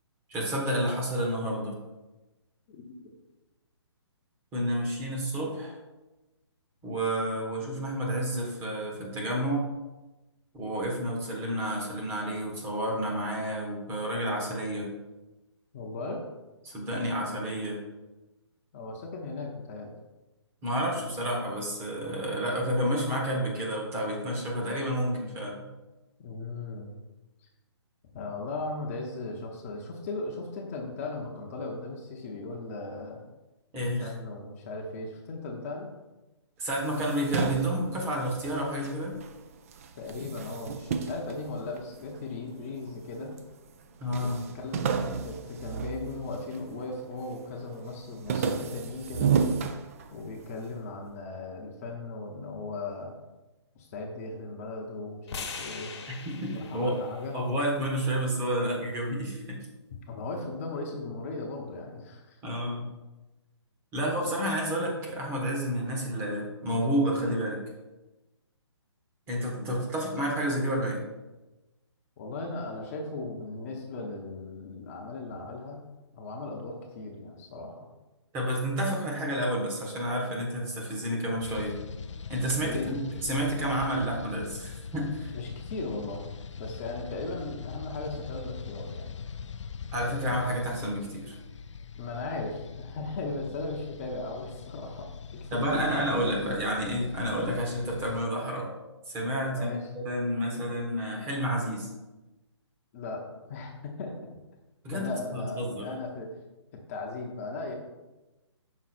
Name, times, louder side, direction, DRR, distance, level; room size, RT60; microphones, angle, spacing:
voice 1, 0.3-1.8 4.5-5.8 6.8-9.7 10.5-14.9 16.6-17.8 20.6-25.6 33.7-34.1 36.6-39.2 44.0-44.4 56.2-57.0 57.3-59.6 62.4-62.9 63.9-67.6 69.3-71.0 78.3-81.8 82.3-85.3 89.9-91.4 95.5-98.7 99.1-101.9 104.8-105.9, equal, 15° right, -2 dB, 1.1 m, -30 dB
voice 2, 2.7-3.1 15.7-16.2 18.7-19.9 26.2-26.9 27.4-27.5 28.1-33.2 33.7-35.9 40.0-43.3 44.1-44.9 45.2-49.3 50.1-53.1 53.8-55.9 56.5-57.4 60.1-62.5 72.2-75.8 76.1-77.9 82.6-83.0 85.3-86.2 86.6-89.1 92.0-95.1 95.5-96.0 99.5-99.8 102.9-103.2 103.5-104.3 104.9-106.3 106.9-107.8, left 3 dB, 30° left, 0 dB, 0.8 m, -37 dB
sound 1, 36.7-39.4 39.7-42.2 42.8-43.5 43.8-43.9 44.1-46.7 47.1-47.5 47.9-50.5, right 6 dB, 30° right, 0.4 m, -32 dB
sound 2, 55.3-59.5, left 4 dB, 60° left, 1.2 m, -43 dB
sound 3, 81.4-98.3, left 6 dB, 85° left, 0.4 m, -42 dB
6.2 x 3.7 x 4.3 m, 1.1 s
hypercardioid pair, 155°, 15 cm